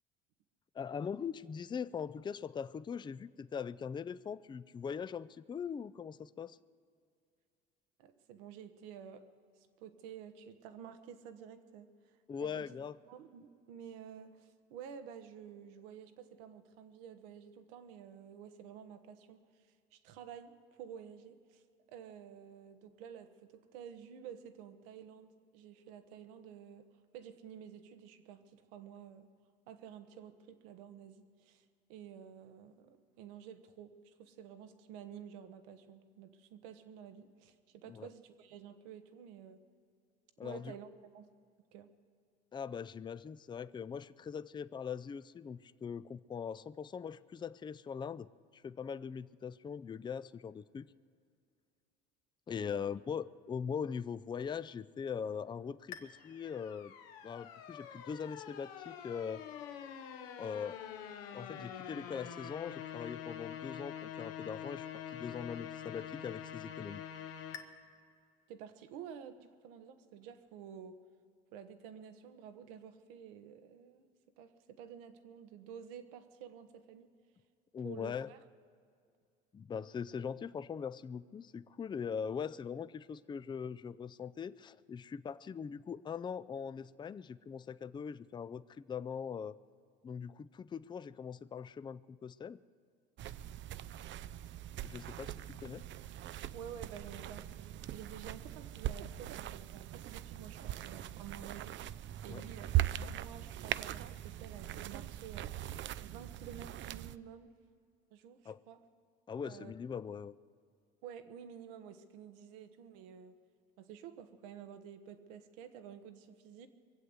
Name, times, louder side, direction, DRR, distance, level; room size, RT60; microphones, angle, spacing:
voice 1, 0.7-6.6 12.3-13.0 37.9-38.1 40.4-40.8 42.5-50.9 52.5-56.9 57.2-59.4 60.4-60.8 61.3-64.9 65.1-67.0 77.7-78.3 79.5-89.6 90.0-92.6 94.8-95.9 102.3-102.5 108.5-108.6 109.3-110.4, left 7 dB, 15° left, 16 dB, 0.4 m, -41 dB
voice 2, 8.0-9.3 9.6-12.1 12.4-12.7 13.1-21.6 21.9-26.9 27.1-29.3 29.7-39.6 40.4-40.9 41.1-41.3 41.7-41.9 52.7-52.9 68.5-71.0 71.5-74.1 74.4-77.1 77.8-78.4 96.5-105.5 106.0-107.5 108.1-108.8 109.4-109.7 111.0-113.4 113.8-116.7, right 8 dB, 75° right, 9 dB, 1.1 m, -51 dB
sound 1, 55.9-67.6, left 9 dB, 80° left, 1.1 m, -46 dB
sound 2, 93.2-107.2, right 13 dB, 40° right, 0.4 m, -40 dB
22.5 x 8.0 x 7.8 m, 2.3 s
hypercardioid pair, 70°, 29 cm